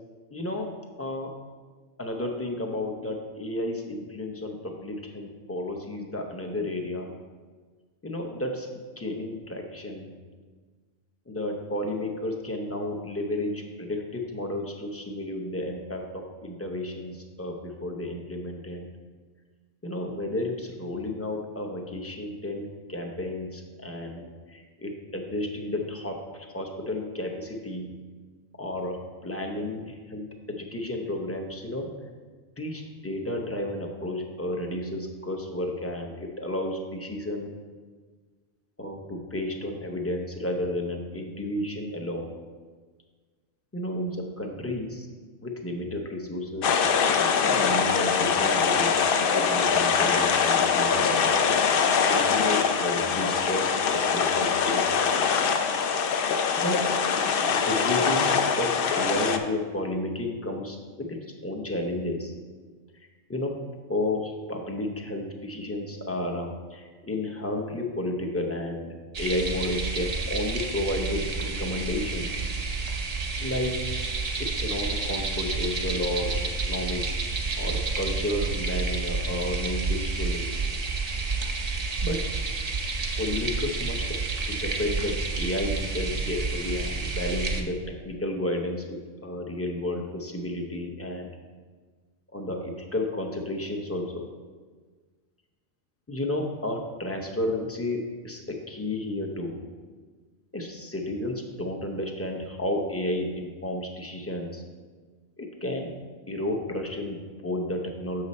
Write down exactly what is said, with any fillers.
You know, uh, another thing about that A I's influence on public health policy is the another area, you know, that's gaining traction. That polymakers can now leverage predictive models to simulate the impact of interventions uh, before they implement it. You know, whether it's rolling out a vacation tent campaigns and it adjusting the top hospital capacity or planning health education programs, you know, this data driven approach uh, reduces guesswork and it allows decision uh, to based on evidence rather than an intuition alone. You know, in some countries with limited resources, these decisions citizens can predict conditions and estimate uh, disaster potential quickly. But everything that relies on polymaking comes with its own challenges. You know, oh, public health decisions are uh, inherently political, and A I models can only provide the recommendations. Like it's not account for social or economic or cultural dimension or necessarily. But policymakers must interpret that A I intent carefully and balancing the technical guidance with uh, real world possibility and on the ethical considerations also. You know, uh, transparency is a key here too. If citizens don't understand how A I informs decisions, it can erode trust in both the technology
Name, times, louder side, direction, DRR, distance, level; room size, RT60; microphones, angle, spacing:
voice 1, 0.3-0.7 1.0-1.3 2.0-7.1 8.0-8.7 9.0-10.1 11.3-18.9 19.8-27.9 28.6-29.0 29.2-31.9 32.6-37.5 38.8-42.3 43.7-45.1 45.4-48.9 49.3-51.4 52.1-55.1 56.6-56.8 57.5-61.2 61.4-62.3 63.3-63.6 63.9-72.4 73.4-73.8 74.4-76.3 76.7-77.1 77.6-80.5 82.0-82.2 83.2-84.2 84.5-87.8 88.0-89.0 89.2-91.3 92.3-94.3 96.1-99.6 100.5-104.6 105.4-105.9 106.3-108.2, left 1 dB, 15° left, 2 dB, 0.5 m, -32 dB
sound 1, 46.6-59.4, left 6 dB, 60° left, 0.6 m, -23 dB
sound 2, 69.1-87.6, right 4 dB, 35° right, 0.7 m, -30 dB
6.5 x 6.3 x 4.2 m, 1.4 s
omnidirectional pair, 1.3 m